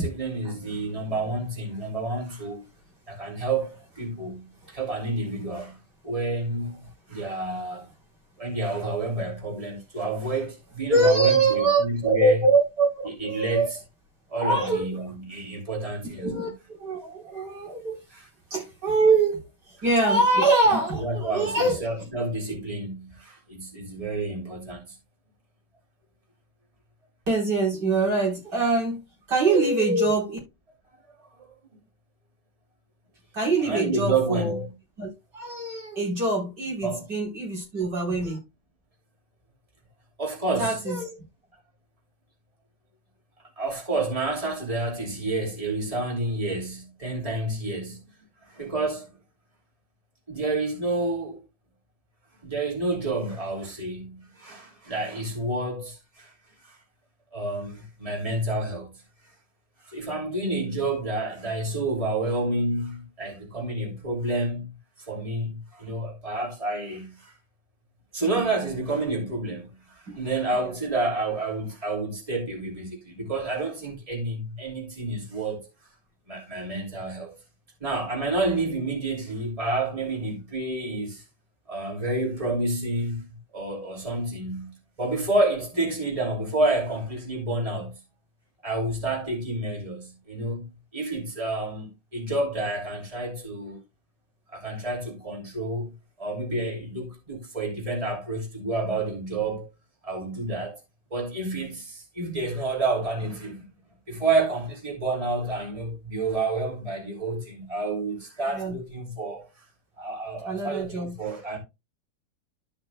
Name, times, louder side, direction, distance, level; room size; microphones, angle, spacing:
voice 1, 0.0-2.6 3.1-7.9 8.4-12.4 13.0-13.6 14.3-16.5 18.1-18.3 20.9-25.0 31.4-31.5 33.6-34.7 36.8-37.1 40.2-40.8 43.6-48.1 48.4-49.1 50.3-51.4 52.4-56.3 56.6-56.8 57.3-59.0 59.8-67.3 68.1-75.7 76.3-77.4 77.8-81.2 81.7-88.0 88.6-93.8 94.5-95.9 96.2-99.7 100.0-100.8 101.1-103.6 104.1-109.5 110.0-111.6, right 2 dB, 20° right, 3.1 m, -29 dB
voice 2, 10.9-13.7 14.4-14.9 16.2-18.0 18.5-19.4 19.8-21.8 27.3-29.0 29.3-30.4 33.3-34.6 35.0-38.4 40.6-41.1 70.1-70.2 70.6-70.7 108.5-108.8 110.4-111.1, right 3 dB, 90° right, 5.3 m, -23 dB
13.0 x 5.9 x 2.3 m
omnidirectional pair, 1.8 m